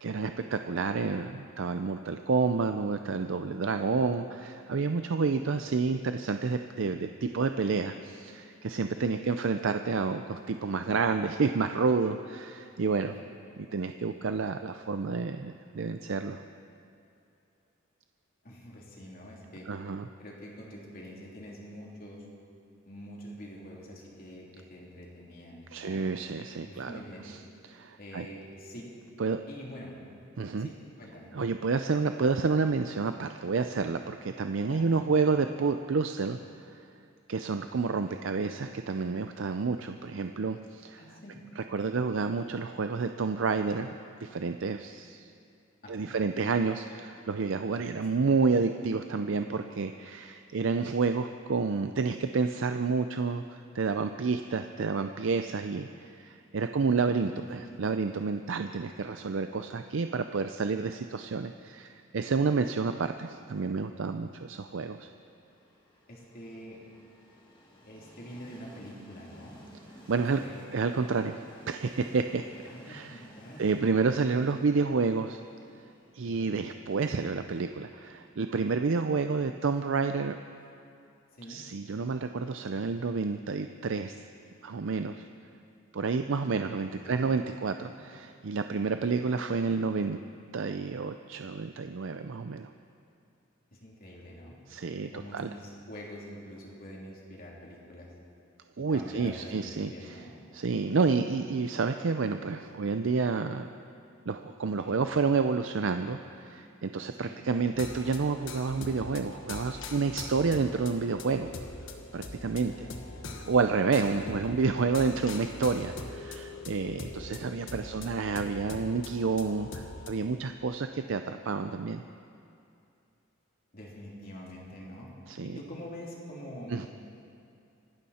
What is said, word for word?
que eran espectaculares. Estaba el Mortal Kombat, ¿no? Estaba el Doble Dragón. Había muchos jueguitos así interesantes de, de, de tipo de pelea, que siempre tenías que enfrentarte a unos tipos más grandes y más rudos. Y bueno, y tenías que buscar la, la forma de, de vencerlos. Pues sí, ¿no? Es que Ajá. creo que con tu experiencia tienes muchos, muchos videojuegos así que, que te entretenían y Sí, tal. sí, sí, Muy claro. bien. Ay, Eh, sí. puedo. Y bueno, Ujú. sí, cuéntame. Oye, puedo hacer una, puedo hacer una mención aparte, voy a hacerla, porque también hay unos juegos de pu- puzzle que son como rompecabezas que también me gustaban mucho. Por ejemplo, Ah, sí. recuerdo que jugaba mucho los juegos de Tomb Raider, diferentes, de Ajá. diferentes años. Los llegué a jugar y eran muy adictivos también porque eran juegos con, tenías que pensar mucho, te daban pistas, te daban piezas y era como un laberinto, pues, un laberinto mental. Tenías que resolver cosas aquí para poder salir de situaciones. Esa es una mención aparte. También me gustaban mucho esos juegos. Este, este viene de una película, ¿no? Bueno, es al, Este, es al contrario. Eh, primero salieron los videojuegos y después salió la película. El primer videojuego de Tomb Raider, sí. si yo no mal recuerdo, salió en el noventa y tres, más o menos. Por ahí, más o menos, noventa y tres, noventa y cuatro. Y la primera película fue en el noventa y ocho, noventa y nueve, más o menos. Es increíble, ¿no? Sí, Cómo total. estos juegos incluso pueden inspirar películas Uy, tan sí, sí, sí. trascendentes, ¿no? Sí, no, y, y, y sabes que, bueno, pues hoy en día, los, como los juegos fueron evolucionando, entonces Sí. prácticamente tú ya no jugabas un videojuego, jugabas una historia dentro de un videojuego, prácticamente. O al revés, un, es un videojuego dentro de una historia. Eh, entonces había personajes, había un guión, había muchas cosas que te atrapaban también. Definitivamente, ¿no? ¿Y tú Sí. cómo ves como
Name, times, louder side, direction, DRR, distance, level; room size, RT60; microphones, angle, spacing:
voice 1, 0.0-13.2 13.6-16.4 19.7-20.0 25.7-27.0 27.6-28.3 29.2-29.4 30.4-30.7 31.3-36.8 37.3-41.0 41.6-43.9 44.2-45.3 45.9-65.1 70.1-70.4 70.7-71.4 71.7-72.4 72.8-73.2 73.6-75.4 76.1-80.4 81.5-84.2 84.6-85.2 85.9-90.2 90.5-92.7 94.7-95.5 98.8-99.9 100.5-103.7 104.3-111.5 112.1-112.9 113.5-122.0 125.3-125.6 126.7-126.9, right 4 dB, 60° right, 8 dB, 0.5 m, -29 dB
voice 2, 18.4-19.7 20.2-22.3 22.8-26.0 26.6-27.2 28.0-28.9 29.5-29.9 30.6-31.3 34.7-35.2 38.1-38.3 41.0-41.4 45.8-46.1 48.1-48.4 57.4-57.7 66.1-66.8 67.8-69.6 70.4-70.6 72.7-73.9 76.2-76.5 81.3-81.6 86.8-87.3 87.9-88.0 93.7-94.6 95.1-98.1 98.8-100.3 104.8-104.9 107.2-107.4 112.6-112.9 117.8-118.0 123.7-125.1 125.4-126.9, equal, 45° left, -3 dB, 3.1 m, -46 dB
Train, 64.5-80.3, equal, 20° left, 2.1 m, -55 dB
sound 1, 107.7-120.1, left 2 dB, 60° left, 1.3 m, -42 dB
26.0 x 12.0 x 4.3 m, 2.6 s
head